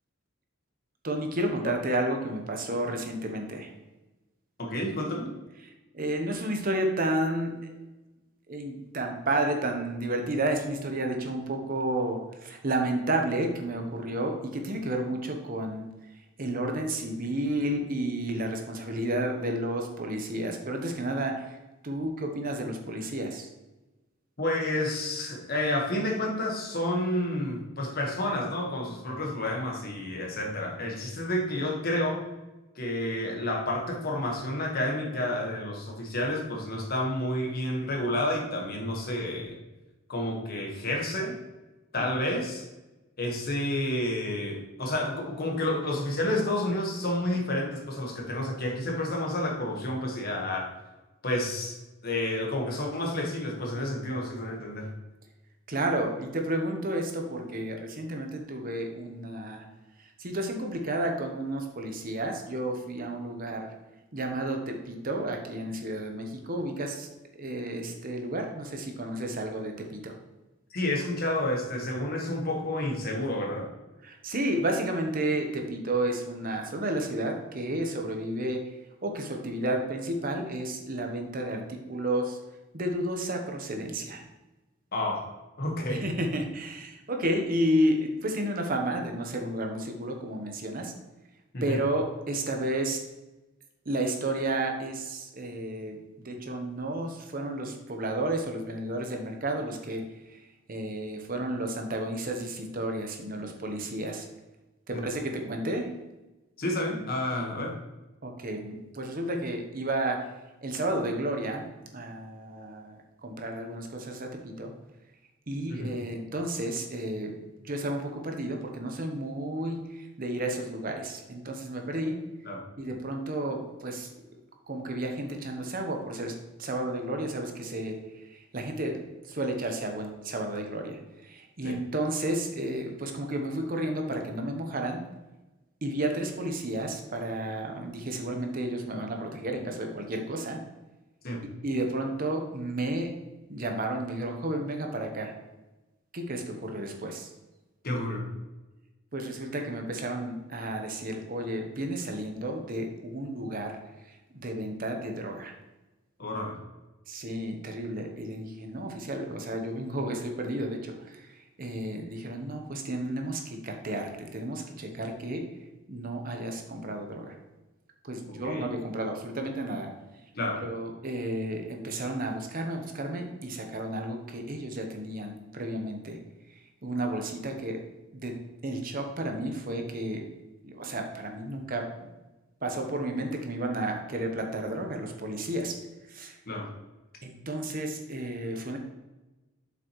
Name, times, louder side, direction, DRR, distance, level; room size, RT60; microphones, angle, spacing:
voice 1, 1.0-3.7 5.6-7.8 8.5-15.9 16.4-21.6 21.8-23.5 55.7-59.6 60.0-63.7 64.1-67.1 67.4-70.2 74.0-78.7 79.0-82.4 82.7-84.2 85.9-90.9 91.6-93.0 93.9-96.0 96.2-104.3 104.9-105.9 108.2-110.3 110.6-111.7 111.9-114.7 115.5-122.2 122.8-124.1 124.7-129.0 129.3-135.0 135.8-140.6 141.6-143.1 143.5-145.3 146.1-147.3 149.1-153.8 154.1-154.2 154.4-155.5 157.1-165.4 165.9-167.4 168.0-169.9 170.6-176.2 176.5-177.8 178.2-178.4 178.6-180.3 180.6-181.9 182.6-185.8 186.1-186.4 187.2-188.8, right 1 dB, 45° right, 3 dB, 0.9 m, -32 dB
voice 2, 4.6-5.3 24.4-32.3 32.7-39.6 40.1-41.4 41.9-42.7 43.2-50.7 51.2-54.9 70.7-73.7 84.9-86.1 91.5-91.8 104.9-105.0 106.6-107.8 115.7-115.9 122.4-122.7 131.6-131.8 141.2-141.5 147.8-148.3 156.2-156.6 168.4-168.7 170.3-170.6 186.5-186.7, left 1 dB, 45° left, 0 dB, 1.4 m, -30 dB
7.4 x 5.7 x 3.1 m, 1.1 s
head